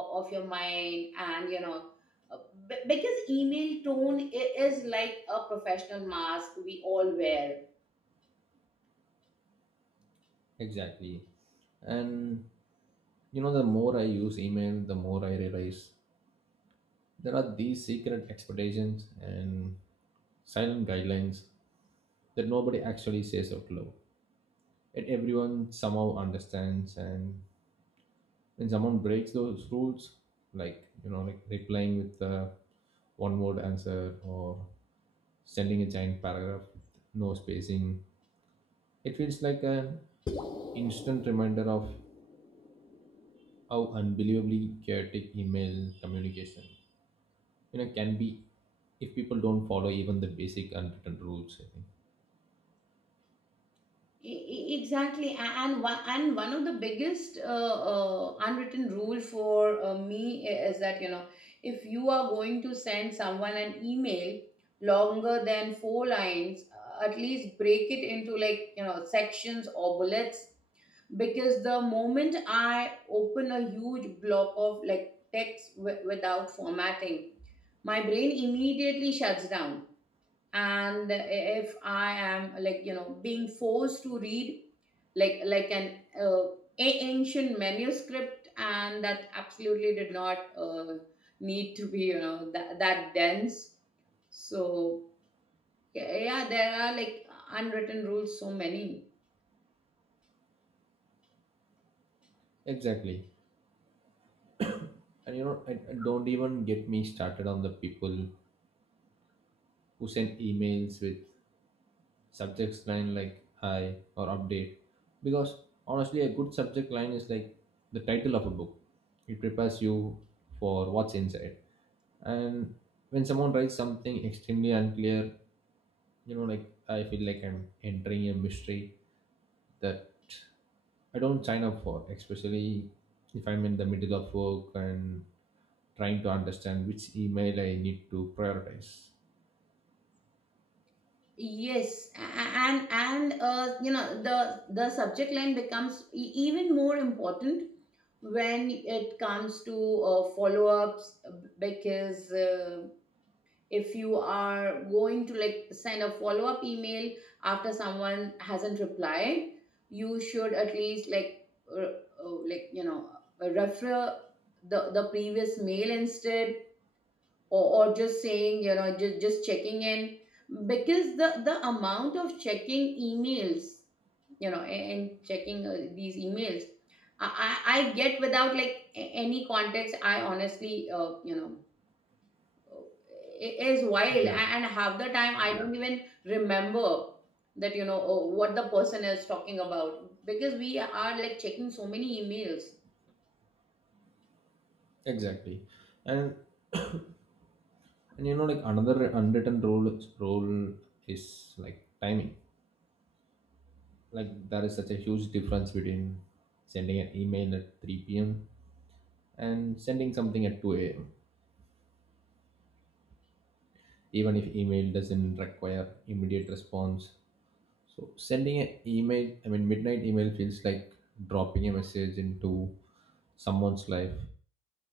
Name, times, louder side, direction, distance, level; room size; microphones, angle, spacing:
voice 1, 0.0-1.9 2.3-7.6 54.2-64.4 64.8-70.4 71.1-75.1 75.3-77.2 77.8-79.9 80.5-84.6 85.2-91.0 91.4-93.7 94.3-95.0 95.9-99.0 141.4-147.7 148.2-152.9 153.7-159.5 159.9-161.4 161.7-164.2 164.6-166.6 167.5-170.1 170.5-173.7 174.4-176.6 177.2-181.6 182.7-187.1 187.6-192.7, right 1 dB, 5° right, 2.7 m, -31 dB
voice 2, 10.6-11.2 11.8-12.4 13.3-15.9 17.2-19.7 20.5-21.4 22.4-23.9 24.9-27.4 28.6-30.1 30.5-30.7 31.0-32.5 33.2-34.7 35.5-36.6 37.1-38.0 39.0-40.0 40.7-42.0 43.7-46.8 47.7-48.4 49.0-51.8 102.7-103.2 104.6-105.0 105.3-108.3 110.0-111.2 112.3-113.3 113.6-114.7 115.2-115.5 115.9-117.4 117.9-118.7 119.3-120.2 120.6-121.5 122.2-122.7 123.1-125.3 126.3-126.6 126.9-128.9 129.8-130.0 130.3-130.5 131.1-132.8 133.4-135.2 136.0-139.1 184.2-184.4 195.0-196.3 196.7-197.1 198.1-200.8 201.1-201.7 202.0-202.3 204.1-206.2 206.7-208.4 209.4-211.1 213.9-217.1 218.0-220.8 221.2-222.7 223.4-224.3, right 5 dB, 35° right, 1.2 m, -32 dB
Tunnel Drip Hit, 40.3-44.6, left 3 dB, 25° left, 1.5 m, -44 dB
10.5 x 8.8 x 3.8 m
cardioid pair, 110°, 17 cm